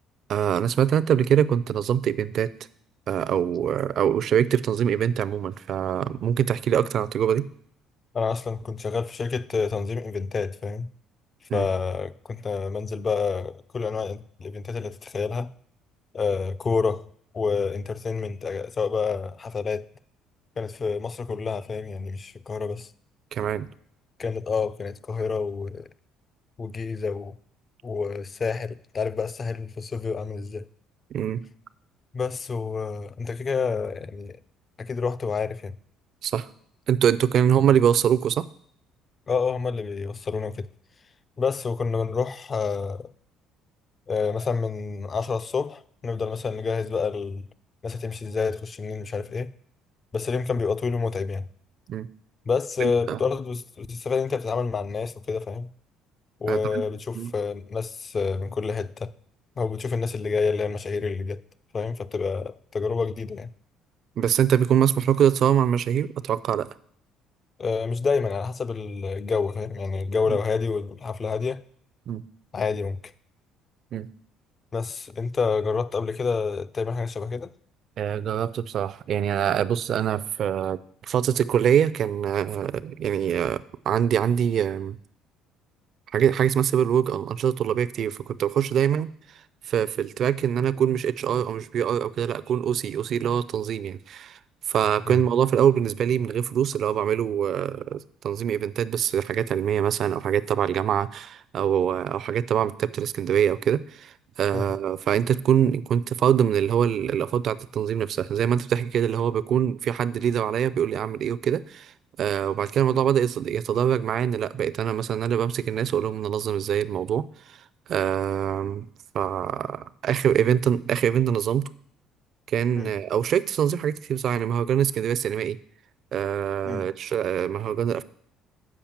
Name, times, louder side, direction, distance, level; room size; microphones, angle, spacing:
voice 1, 0.3-2.5 3.1-7.4 11.5-11.7 23.3-23.7 31.1-31.4 36.2-36.5 36.9-38.5 51.9-52.1 52.8-53.2 56.5-56.8 57.1-57.3 64.2-66.7 70.3-70.4 72.1-72.2 73.9-74.1 78.0-80.8 81.1-85.0 86.1-89.1 89.7-94.4 94.7-111.9 112.2-117.2 117.5-117.6 117.9-118.9 119.1-121.7 122.5-125.6 126.1-128.0, right 9 dB, 55° right, 0.4 m, -24 dB
voice 2, 8.1-10.9 11.5-15.5 16.1-17.0 17.3-19.9 20.6-22.9 24.2-25.9 26.6-27.4 27.8-30.7 32.1-34.4 34.8-35.8 39.3-40.7 41.4-43.1 44.1-47.5 47.8-49.5 50.1-51.5 52.5-55.7 56.4-59.1 59.6-61.4 61.7-63.5 67.6-71.6 72.5-73.1 74.7-77.5 95.1-95.2 104.5-104.7 122.8-122.9 126.7-126.9, left 5 dB, 35° left, 0.4 m, -28 dB
7.3 x 5.1 x 7.2 m
cardioid pair, 110°, 0 cm